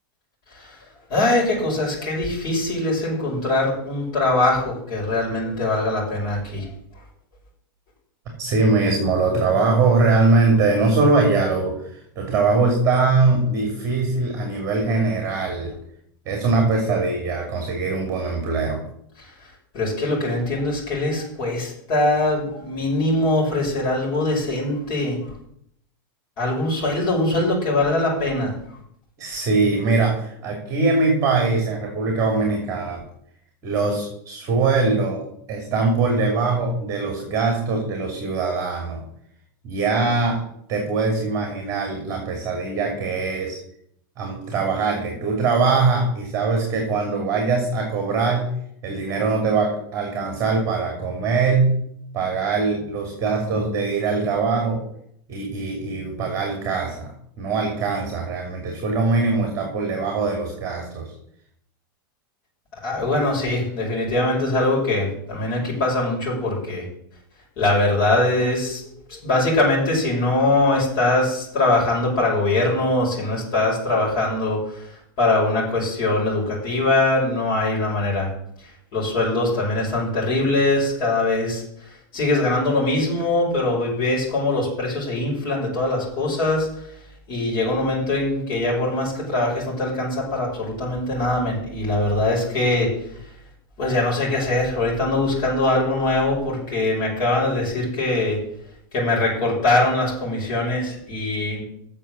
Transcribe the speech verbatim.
Ay, qué cosas, qué difícil es encontrar un trabajo que realmente valga la pena aquí. Sí mismo, los trabajos realmente, no solo allá, lo- los trabajos están difícil a nivel general. Es una pesadilla conseguir un buen empleo. Pero es que lo que no entiendo es que les cuesta mínimo ofrecer algo decente, algún sueldo, un sueldo que valga la pena. Sí, mira, aquí en mi país, en República Dominicana, los sueldos están por debajo de los gastos de los ciudadanos. Ya te puedes imaginar la pesadilla que es am, trabajar, que tú trabajas y sabes que cuando vayas a cobrar, el dinero no te va a alcanzar para comer, pagar los gastos de ir al trabajo y, y, y pagar casa. No alcanza realmente. El sueldo mínimo está por debajo de los gastos. Ah, bueno, sí, definitivamente es algo que también aquí pasa mucho porque la verdad es, básicamente si no estás trabajando para gobierno, si no estás trabajando para una cuestión educativa, no hay una manera. Los sueldos también están terribles, cada vez sigues ganando lo mismo, pero ves cómo los precios se inflan de todas las cosas y llega un momento en que ya por más que trabajes no te alcanza para absolutamente nada, men. Y la verdad es que pues ya no sé qué hacer. Ahorita ando buscando algo nuevo porque me acaban de decir que, que me recortaron las comisiones y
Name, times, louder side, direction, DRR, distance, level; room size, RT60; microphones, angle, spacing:
voice 1, 0.5-0.8 1.1-6.7 19.2-25.2 26.4-28.5 62.8-66.8 67.6-78.3 78.6-86.9 87.3-92.9 93.8-98.4 98.9-101.6, left 2 dB, 40° left, -5 dB, 5.8 m, -22 dB
voice 2, 8.4-15.7 16.2-18.8 29.2-33.0 33.6-35.2 35.5-39.0 39.6-40.4 40.7-43.6 44.2-48.5 48.8-51.8 52.1-54.8 55.3-61.1, right 3 dB, 30° right, 2 dB, 2.8 m, -22 dB
8.9 x 7.0 x 7.6 m, 0.70 s
supercardioid pair, 150°, 11 cm